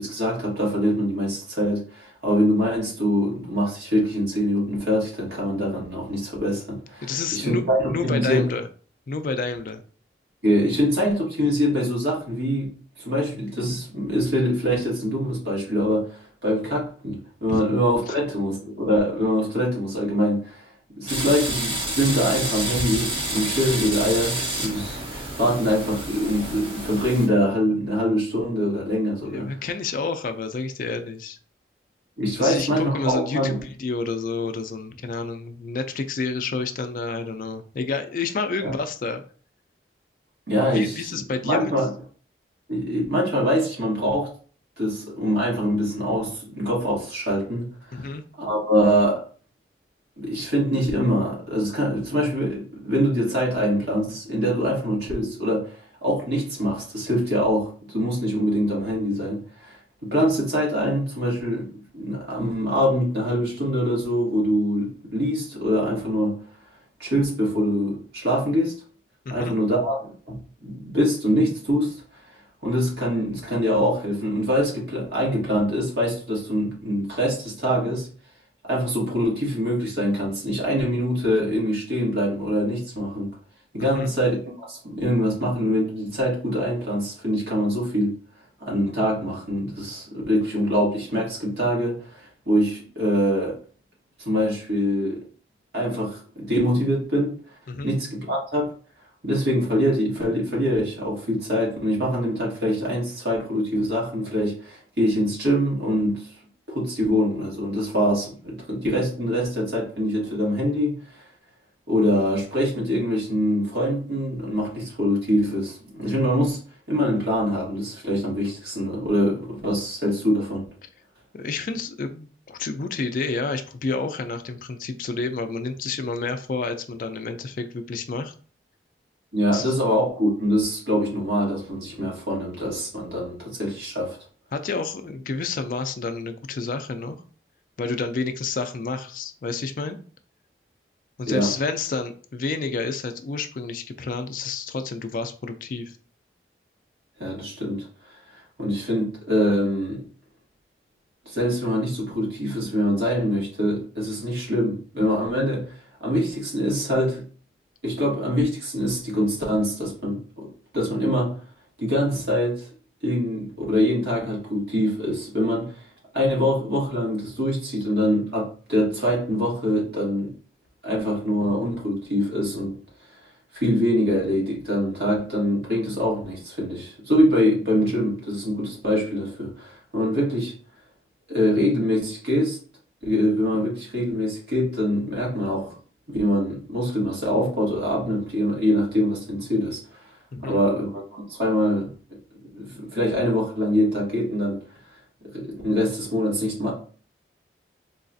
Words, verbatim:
ich gesagt habe, da verliert man die meiste Zeit. Aber wenn du meinst, du, du machst dich wirklich in zehn Minuten fertig, dann kann man daran auch nichts verbessern. Das ist Ich finde nur, Zeit nur bei deinem optimisiert, da. Nur bei deinem da. äh, ich finde Zeit optimisiert bei so Sachen wie zum Beispiel, das ist, ist vielleicht jetzt ein dummes Beispiel, aber beim Kacken, wenn man, wenn man auf Toilette muss, oder wenn man auf Toilette muss allgemein, es gibt Leute, die sind da einfach am Handy und chillen ihre Eier und warten einfach und verbringen da hal- eine halbe Stunde oder länger sogar. Ja, kenne ich auch, aber sag ich dir ehrlich. Ich Also weiß, ich gucke manchmal immer so ein braucht man. YouTube-Video oder so, oder so ein, keine Ahnung, Netflix-Serie schaue ich dann da, I don't know. Egal, ich mache Ja, irgendwas da. ja, Wie, wie ist ich es bei dir mit? manchmal, ich- manchmal weiß ich, man braucht das, um einfach ein bisschen aus, den Kopf auszuschalten. Mhm. Aber ich finde nicht immer. Also es kann, zum Beispiel, wenn du dir Zeit einplanst, in der du einfach nur chillst oder auch nichts machst, das hilft ja auch. Du musst nicht unbedingt am Handy sein. Du planst dir Zeit ein, zum Beispiel am Abend eine halbe Stunde oder so, wo du liest oder einfach nur chillst, bevor du schlafen gehst. Einfach Mhm. nur da bist und nichts tust. Und das kann, das kann dir auch helfen. Und weil es gepla- eingeplant ist, weißt du, dass du den Rest des Tages einfach so produktiv wie möglich sein kannst. Nicht eine Minute irgendwie stehen bleiben oder nichts machen. Die ganze Mhm. Zeit irgendwas, irgendwas machen. Und wenn du die Zeit gut einplanst, finde ich, kann man so viel an einem Tag machen. Das ist wirklich unglaublich. Ich merke, es gibt Tage, wo ich äh, zum Beispiel einfach demotiviert bin, Mhm. nichts geplant habe. Und deswegen verliere ich, verli- verliere ich auch viel Zeit. Und ich mache an dem Tag vielleicht eins, zwei produktive Sachen. Vielleicht gehe ich ins Gym und putze die Wohnung oder so. Und das war's. Die Rest, den Rest der Zeit bin ich entweder am Handy oder spreche mit irgendwelchen Freunden und mache nichts Produktives. Ich finde, man muss immer einen Plan haben. Das ist vielleicht am wichtigsten. Oder was hältst du davon? Ich finde es äh, gute, gute Idee, ja. Ich probiere auch ja nach dem Prinzip zu leben, aber man nimmt sich immer mehr vor, als man dann im Endeffekt wirklich macht. Ja, das ist Es aber auch gut. Und das ist, glaube ich, normal, dass man sich mehr vornimmt, als man dann tatsächlich schafft. hat ja auch gewissermaßen dann eine gute Sache noch, weil du dann wenigstens Sachen machst. Weißt du, wie ich meine? Und selbst Ja. wenn es dann weniger ist als ursprünglich geplant, ist es trotzdem, du warst produktiv. Ja, das stimmt. Und ich finde, ähm, selbst wenn man nicht so produktiv ist, wie man sein möchte, es ist nicht schlimm. Wenn man am Ende, am wichtigsten ist halt, ich glaube, am wichtigsten ist die Konstanz, dass man, dass man immer die ganze Zeit irgend, oder jeden Tag halt produktiv ist. Wenn man eine Woche, Woche lang das durchzieht und dann ab der zweiten Woche dann einfach nur unproduktiv ist und viel weniger erledigt am Tag, dann bringt es auch nichts, finde ich. So wie bei, beim Gym, das ist ein gutes Beispiel dafür. Wenn man wirklich äh, regelmäßig gehst, äh, wenn man wirklich regelmäßig geht, dann merkt man auch, wie man Muskelmasse aufbaut oder abnimmt, je, je nachdem, was dein Ziel ist. Mhm. Aber wenn man zweimal, vielleicht eine Woche lang jeden Tag geht und dann den Rest des Monats nichts macht,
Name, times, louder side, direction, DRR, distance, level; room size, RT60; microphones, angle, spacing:
voice 1, 0.0-8.5 10.4-20.7 21.0-29.5 32.2-33.6 38.6-38.7 40.5-41.1 41.4-41.9 42.7-44.3 44.8-48.1 48.4-49.2 50.2-59.8 60.0-66.4 67.0-68.7 69.3-72.0 72.6-78.1 78.7-83.3 83.7-88.1 88.6-93.6 94.2-95.2 95.7-97.3 97.8-98.7 99.2-106.3 106.7-111.2 111.9-116.6 116.9-120.6 129.3-134.2 141.3-141.5 147.2-147.9 148.6-150.0 151.2-157.2 157.8-160.5 160.7-161.3 161.8-162.7 163.0-165.8 166.1-170.3 170.8-172.8 173.5-180.5 181.3-182.6 183.0-185.7 186.1-190.0 190.4-191.9 192.5-194.6 195.2-196.7, equal, 75° right, -3 dB, 1.5 m, -24 dB
voice 2, 7.0-8.7 9.1-9.8 17.5-17.6 18.1-18.2 29.2-31.4 32.4-39.2 40.7-41.7 47.9-48.2 69.3-69.6 83.8-84.1 97.7-97.9 121.3-128.3 129.5-129.8 134.5-137.2 137.8-140.0 141.2-146.0 190.3-190.6, left 4 dB, 50° left, 8 dB, 0.3 m, -29 dB
sound 1, 21.1-27.3, right 1 dB, 30° right, 0.9 m, -29 dB
3.9 x 2.4 x 2.6 m, 0.41 s
head